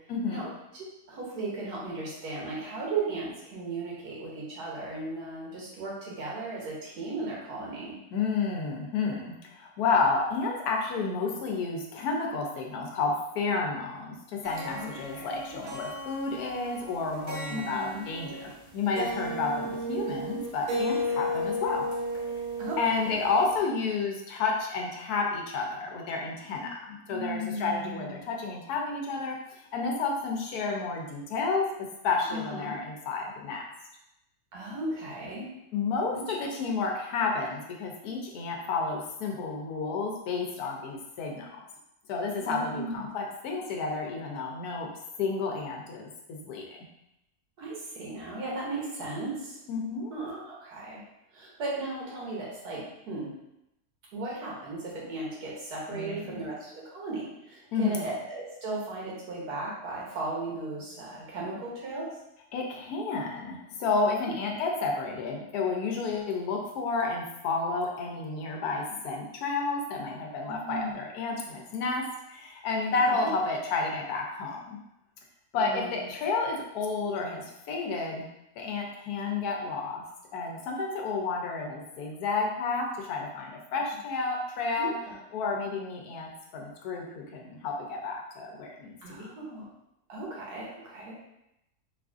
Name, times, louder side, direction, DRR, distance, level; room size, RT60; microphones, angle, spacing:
voice 1, 0.1-0.5 8.1-21.8 22.8-33.7 35.7-41.6 42.1-44.9 45.2-46.7 49.7-50.1 55.9-56.5 57.7-58.1 62.5-74.8 75.5-78.3 78.6-80.0 80.3-84.9 85.3-89.3, left 4 dB, 80° left, 1 dB, 1.1 m, -31 dB
voice 2, 1.1-8.0 14.7-15.3 17.5-18.0 22.6-22.8 23.0-23.1 27.1-28.2 32.3-32.8 34.5-35.5 36.1-36.2 42.4-42.9 47.6-49.6 50.1-51.0 51.3-53.3 54.1-62.1 64.2-64.3 70.5-71.0 73.0-73.3 75.6-76.1 84.8-84.9 89.0-89.7 90.1-91.1, right 2 dB, 85° right, -4 dB, 1.5 m, -36 dB
sound 1, 14.4-18.7 19.0-23.6, equal, 55° right, 0.6 m, -34 dB
4.1 x 2.5 x 2.4 m, 0.86 s
omnidirectional pair, 1.6 m